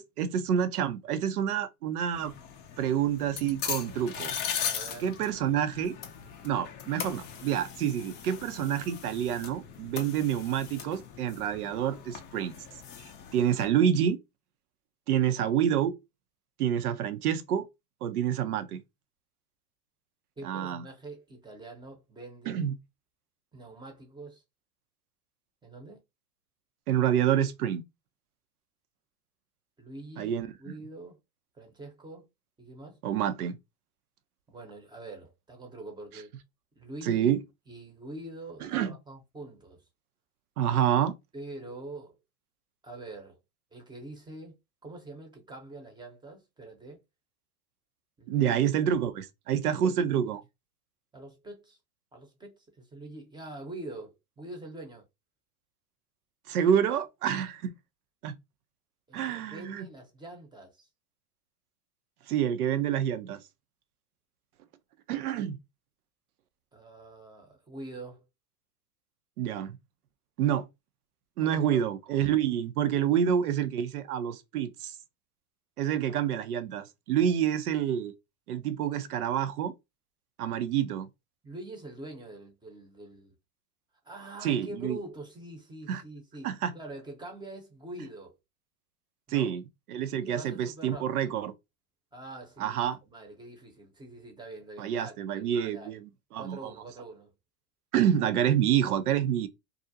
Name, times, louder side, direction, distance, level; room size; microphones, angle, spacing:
voice 1, 0.0-2.3 2.8-4.3 5.0-6.0 6.4-12.6 13.0-14.2 15.1-15.9 16.6-17.7 18.0-18.8 20.4-20.8 22.5-22.8 26.9-27.8 30.2-30.5 33.0-33.6 37.0-37.4 38.6-38.9 40.6-41.1 48.3-50.4 56.5-57.7 58.2-58.4 59.1-59.9 62.3-63.4 65.1-65.6 69.4-69.8 70.4-70.7 71.4-75.0 75.8-78.1 78.5-79.7 80.4-81.1 84.4-85.0 85.9-86.0 86.4-86.7 89.3-89.6 89.9-91.5 92.6-93.0 94.8-96.7 97.9-99.5, right 9 dB, 85° right, 0.6 m, -28 dB
sound 1, 2.1-13.7, left 8 dB, 25° left, 0.4 m, -39 dB
voice 2, 4.7-5.1 20.4-22.6 23.5-24.4 25.6-26.0 29.8-30.3 30.6-31.2 31.5-32.3 32.6-33.0 34.5-36.3 36.8-37.3 37.7-39.8 41.3-42.2 42.8-43.4 43.7-44.6 44.8-47.0 48.2-48.6 49.8-50.2 51.1-51.8 52.1-55.0 59.1-60.9 66.7-68.2 71.4-71.9 81.4-83.3 84.0-88.4 89.3-89.5 90.2-91.3 92.1-95.9 96.4-97.3, right 2 dB, 10° right, 0.6 m, -44 dB
2.5 x 2.0 x 2.6 m
hypercardioid pair, 105°, 43 cm